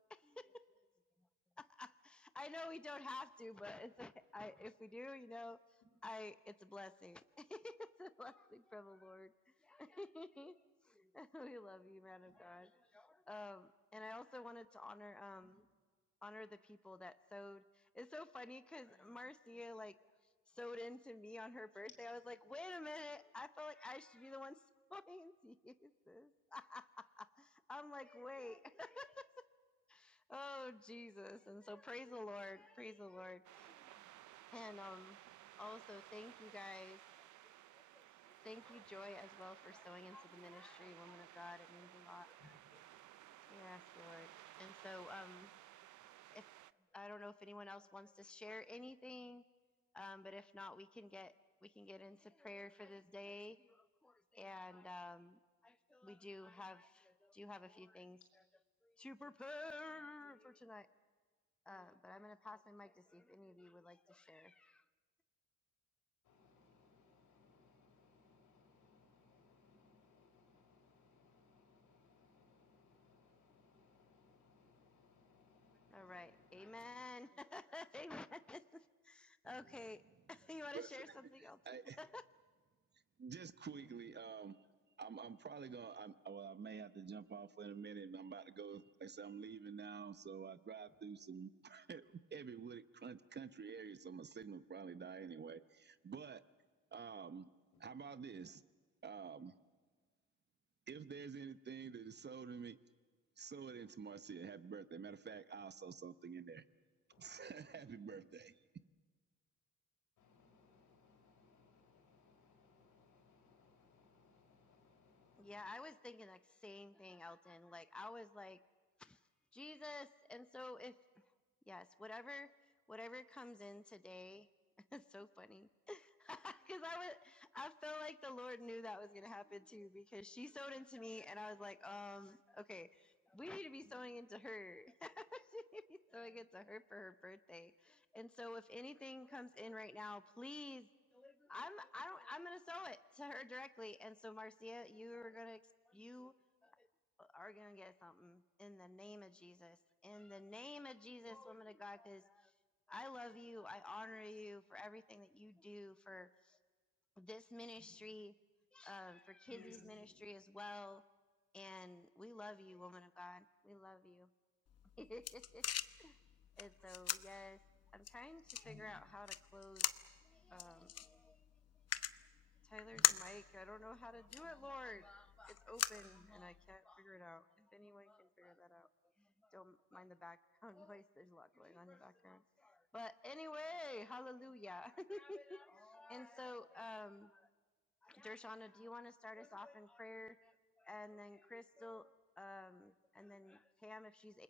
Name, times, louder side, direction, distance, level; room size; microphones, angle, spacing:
voice 1, 0.1-0.7 1.6-15.7 16.2-20.1 20.5-24.6 24.9-29.4 29.9-34.1 34.5-35.2 35.6-37.3 37.7-42.6 43.4-45.5 46.3-46.5 46.9-49.4 49.9-51.3 51.6-58.2 58.8-60.9 61.7-64.8 75.9-80.0 80.3-82.2 115.4-118.6 119.0-119.2 119.5-121.0 121.7-122.5 122.9-124.5 124.9-145.6 145.8-146.3 146.6-146.9 147.2-152.5 152.9-156.6 157.2-158.3 158.7-161.0 161.5-164.3 165.0-165.7 166.0-166.2 166.6-167.6 167.9-169.9 170.2-171.5 172.6-178.9 179.2-187.5 188.0-194.4, left 2 dB, 5° left, 0.7 m, -52 dB
sound 1, 33.4-46.7, right 14 dB, 75° right, 0.7 m, -59 dB
voice 2, 66.2-77.0 83.7-84.1 97.7-97.8 107.1-107.8 108.1-108.2 110.2-115.6 133.8-133.9 157.8-157.9 159.5-160.2 168.6-169.0 172.9-173.1, left 3 dB, 80° left, 5.6 m, -67 dB
voice 3, 80.7-81.2 81.6-82.0 83.2-84.6 85.0-96.4 96.9-97.5 97.8-98.6 99.0-99.6 100.9-102.8 103.4-106.6 107.2-108.5, right 6 dB, 35° right, 0.9 m, -49 dB
sound 2, 164.7-176.8, left 10 dB, 55° left, 0.9 m, -43 dB
28.5 x 20.5 x 7.2 m
cardioid pair, 90°, 30 cm